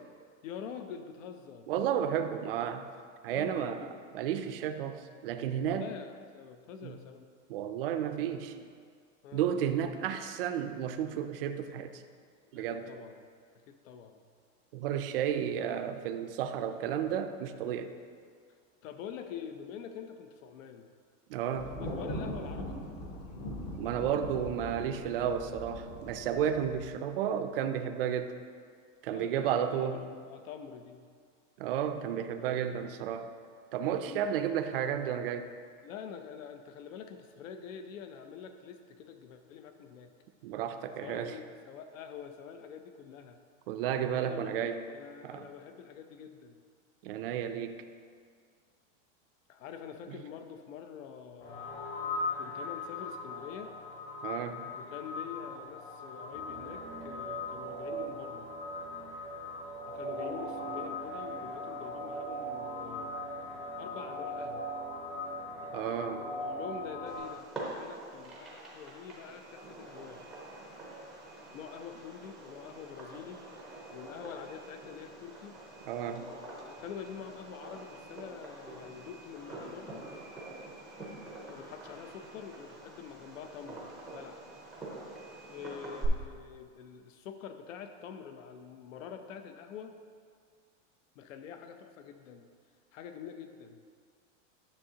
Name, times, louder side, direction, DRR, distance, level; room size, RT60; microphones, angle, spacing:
voice 1, 0.4-1.7 3.3-4.0 5.7-7.2 9.2-9.4 12.5-13.2 13.7-14.2 18.8-20.9 21.8-23.0 29.1-29.5 29.9-31.1 34.0-34.3 35.8-40.1 41.0-43.4 44.1-46.6 49.5-51.8 52.4-53.8 54.7-58.5 59.9-63.2 63.8-64.7 66.3-70.2 71.3-73.4 73.9-75.6 76.7-80.1 81.5-84.4 85.5-90.0 91.1-92.5 92.9-93.8, left 7 dB, 75° left, 7 dB, 0.7 m, -46 dB
voice 2, 1.7-2.9 3.2-3.9 4.1-5.9 6.8-7.0 7.5-8.6 9.3-12.0 12.5-12.9 14.7-17.9 21.3-21.7 23.8-28.3 29.0-30.0 31.6-33.3 33.7-35.5 40.4-41.3 43.7-44.8 45.2-45.5 47.0-47.8 54.2-54.7 65.7-66.2 75.9-76.3, right 9 dB, 45° right, 8 dB, 0.4 m, -32 dB
Thunder, 21.6-26.9, left 1 dB, 30° left, 0.8 m, -41 dB
sound 1, 51.4-67.2, left 1 dB, 45° left, 1.9 m, -39 dB
Fireworks, 67.1-86.1, right 2 dB, ahead, 0.5 m, -46 dB
10.0 x 6.6 x 2.8 m, 2.1 s
supercardioid pair, 175°, 40 cm